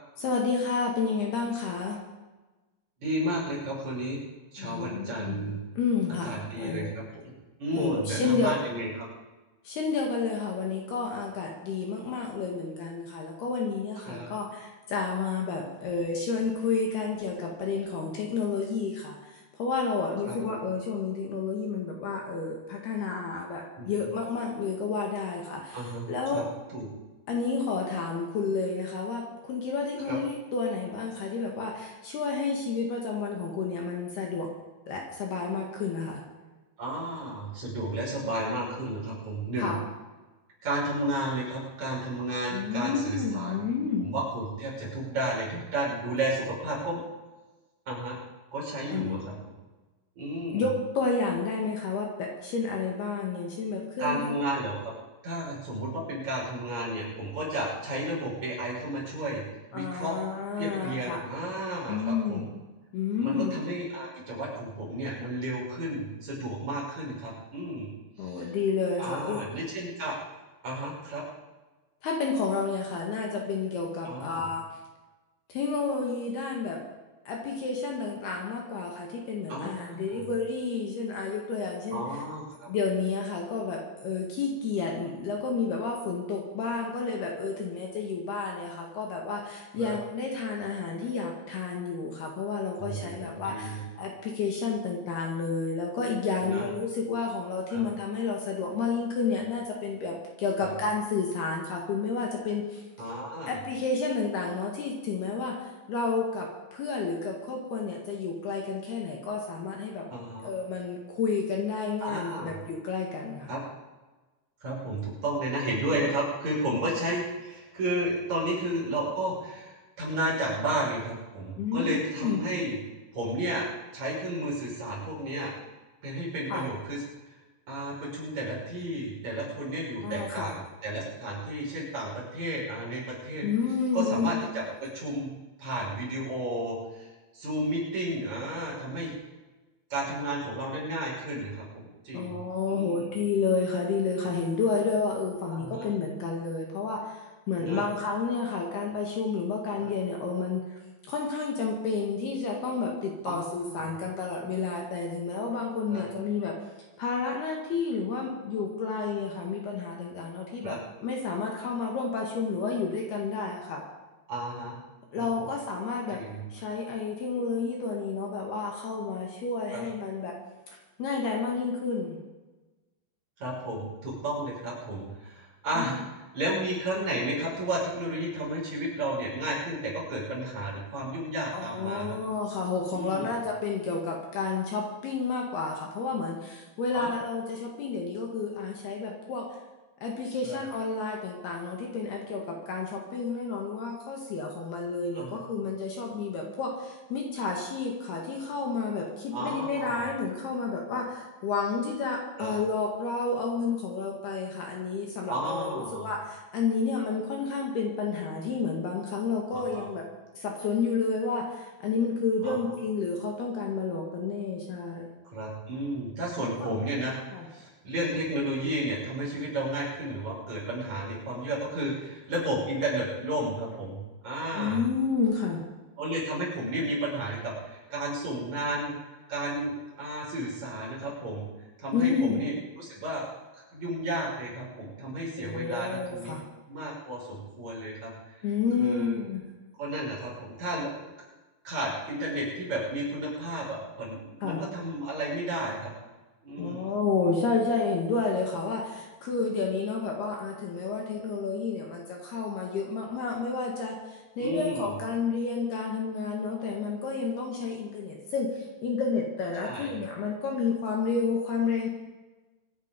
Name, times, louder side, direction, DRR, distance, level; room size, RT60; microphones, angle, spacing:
voice 1, 0.2-2.0 4.6-5.5 5.8-6.9 7.8-8.5 9.7-26.5 27.3-34.5 34.9-36.2 39.6-39.8 42.5-44.1 48.9-49.2 50.5-54.2 59.7-61.2 61.9-62.5 62.9-63.6 68.2-69.4 72.0-74.6 75.5-76.8 77.3-82.0 82.7-102.8 103.5-110.1 110.4-113.5 121.6-122.4 126.5-126.7 130.0-130.5 133.4-134.5 142.1-150.8 151.1-156.6 157.0-163.8 165.1-166.2 166.5-170.4 171.0-172.2 175.8-176.0 181.5-189.5 190.0-210.1 210.3-215.1 216.4-216.8 217.3-217.5 224.5-225.6 231.9-232.5 235.4-236.4 238.4-239.4 244.4-244.6 246.6-261.9, left 5 dB, 60° left, 0 dB, 3.5 m, -30 dB
voice 2, 3.0-4.2 4.5-5.6 6.2-6.8 7.6-9.1 14.1-14.3 20.3-20.6 23.8-24.1 25.7-26.1 26.3-26.4 26.7-26.9 30.1-30.2 36.8-39.7 40.6-43.6 44.0-47.0 47.9-48.2 48.5-49.2 50.2-50.7 54.0-54.9 55.2-59.4 59.7-60.2 60.6-62.5 63.2-67.9 68.2-68.6 69.0-70.2 70.6-71.2 74.1-74.4 79.5-80.3 81.9-82.7 89.8-89.9 92.9-93.8 96.4-96.7 97.7-97.9 100.6-100.7 103.0-103.6 110.1-110.5 112.0-112.6 113.5-113.6 114.6-122.8 123.1-123.7 123.9-125.5 126.0-127.0 127.7-133.5 133.9-135.3 135.6-139.1 139.9-141.6 142.0-142.4 142.7-143.1 145.5-145.9 147.6-147.8 149.8-149.9 153.3-153.9 155.9-156.0 160.6-160.8 164.3-164.7 165.2-165.5 166.1-166.4 169.7-169.8 173.4-176.0 176.3-182.2 182.9-183.4 186.9-187.2 190.4-190.6 195.1-195.4 199.3-200.1 202.4-202.5 205.3-206.1 209.5-209.9 212.4-212.6 215.3-224.8 226.0-228.9 229.3-231.5 231.8-236.3 236.7-238.4 238.8-239.2 239.8-241.1 241.6-245.9 246.4-246.9 254.4-255.0 259.6-259.9, right 1 dB, 35° right, -4 dB, 7.1 m, -32 dB
25.0 x 10.5 x 5.3 m, 1.2 s
omnidirectional pair, 5.5 m